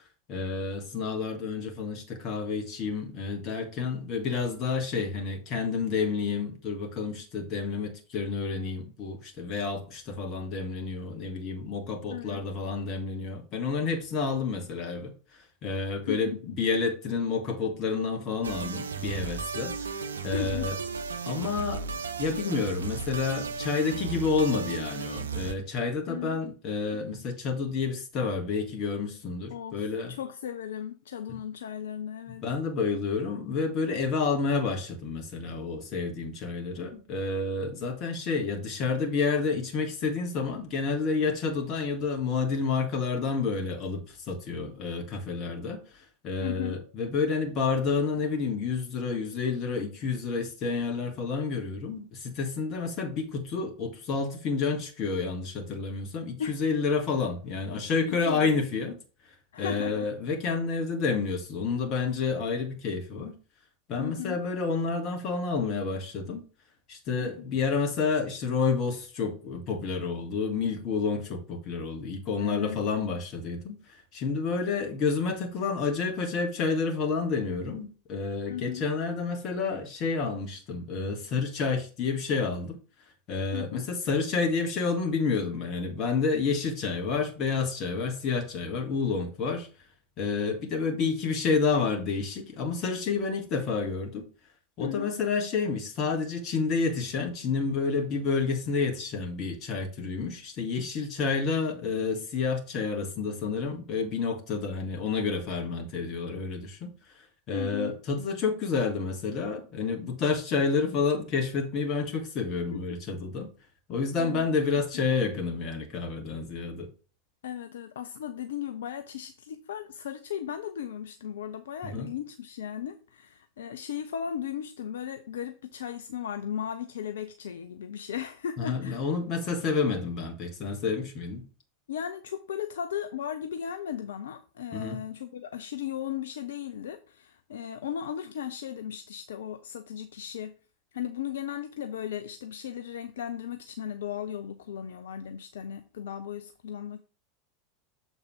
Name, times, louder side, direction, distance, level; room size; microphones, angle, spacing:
voice 1, 0.3-15.2 15.6-20.0 20.2-20.8 21.3-21.9 22.2-30.2 31.3-31.4 32.4-58.9 59.6-63.4 63.9-66.4 66.9-82.8 83.3-89.7 90.2-94.3 94.8-106.9 107.5-113.5 113.9-116.9 121.8-122.1 128.6-131.5 134.7-135.0, left 4 dB, 40° left, 2.0 m, -29 dB
voice 2, 12.1-12.4 16.0-16.4 20.3-20.7 26.0-26.4 26.9-27.0 29.5-29.8 30.1-32.4 46.4-46.8 56.4-56.5 58.1-58.6 59.5-60.1 64.0-64.4 67.2-67.5 72.4-72.8 78.5-78.9 83.5-83.9 94.8-95.1 107.5-108.0 112.7-113.0 114.2-114.5 117.4-129.1 131.9-140.5 140.9-147.0, left 9 dB, 65° left, 0.5 m, -36 dB
sound 1, 18.4-25.5, right 5 dB, 70° right, 0.5 m, -35 dB
7.2 x 4.0 x 4.9 m
figure-of-eight pair, 85°, 0 cm